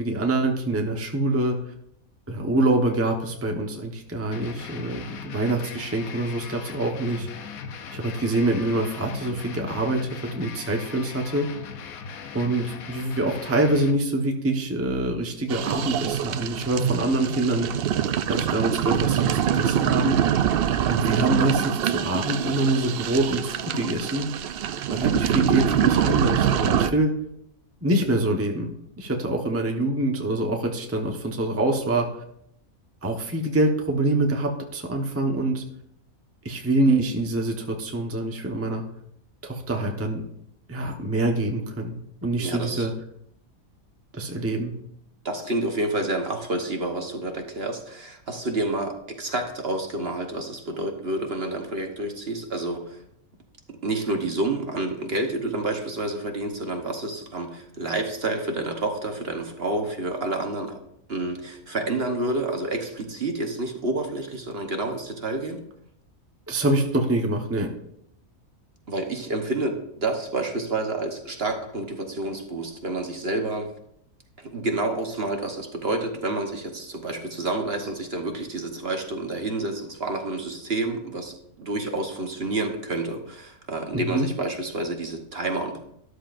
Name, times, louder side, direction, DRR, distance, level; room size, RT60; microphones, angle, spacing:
voice 1, 0.0-1.6 2.3-7.3 7.9-11.5 12.3-17.7 18.3-20.2 20.9-24.3 24.9-27.1 27.8-28.7 29.0-32.1 33.0-35.6 36.4-38.8 39.4-40.2 40.7-41.9 42.2-42.9 44.1-44.7 66.5-67.7 83.9-84.3, right 2 dB, 10° right, 2 dB, 1.0 m, -25 dB
sound 1, 4.3-13.9, left 6 dB, 75° left, 1.3 m, -39 dB
sound 2, 15.5-26.9, right 9 dB, 70° right, 0.5 m, -24 dB
voice 2, 42.4-42.9 45.2-53.0 53.7-60.7 61.1-65.6 68.9-73.7 74.4-85.8, right 2 dB, 45° right, 3 dB, 1.3 m, -29 dB
13.0 x 11.5 x 2.6 m, 0.75 s
omnidirectional pair, 1.5 m